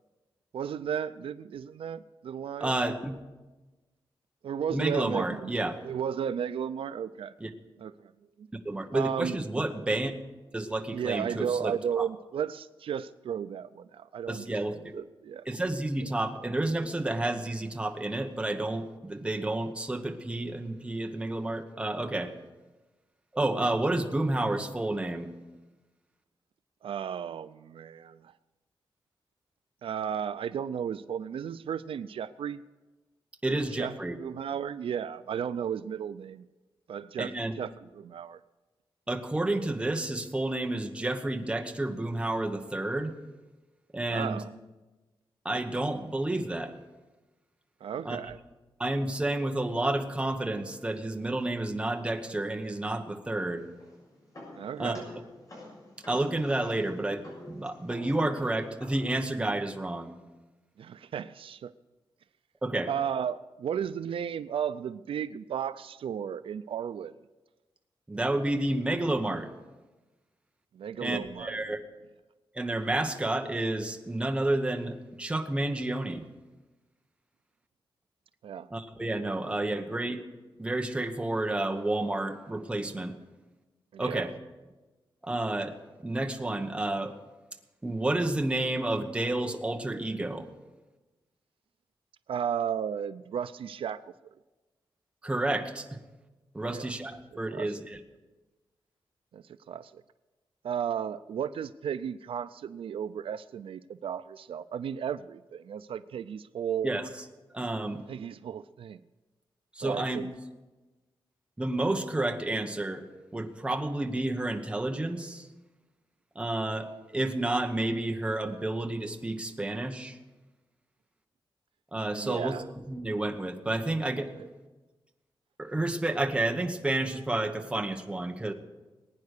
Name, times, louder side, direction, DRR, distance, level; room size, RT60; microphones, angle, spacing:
voice 1, 0.5-2.7 4.4-5.5 5.8-7.3 7.8-7.9 8.9-9.4 10.9-15.5 26.8-28.3 29.8-32.6 33.5-36.4 36.9-38.4 44.1-44.5 47.8-48.4 54.6-55.1 60.8-61.7 62.9-67.1 70.7-71.6 78.4-78.7 83.9-84.3 92.3-94.1 96.7-96.9 97.5-97.7 99.3-100.0 100.6-106.9 108.1-109.0 109.8-110.3 122.2-122.7 124.4-124.5, right 8 dB, 85° right, 14 dB, 0.4 m, -34 dB
voice 2, 2.6-3.2 4.7-5.8 7.4-7.5 8.6-10.2 10.5-12.1 14.3-14.9 15.5-22.3 23.3-25.3 33.4-34.2 37.2-37.5 39.1-43.1 43.9-44.4 45.4-46.7 48.0-48.2 48.8-53.6 54.8-55.0 56.1-60.1 62.6-62.9 68.1-69.5 71.0-71.8 72.5-76.2 78.7-80.2 80.6-83.1 84.0-84.3 85.2-85.7 86.0-87.1 87.8-90.5 95.2-96.0 96.5-98.0 106.8-107.0 107.5-108.0 109.8-110.2 111.6-113.1 113.3-115.4 116.3-120.2 121.9-122.5 122.9-124.3 125.6-128.5, right 2 dB, 10° right, 5 dB, 1.1 m, -30 dB
sound 1, 53.6-59.4, left 1 dB, 40° left, 6.8 m, -49 dB
20.5 x 9.5 x 6.6 m, 1.2 s
wide cardioid pair, 170°, 9 cm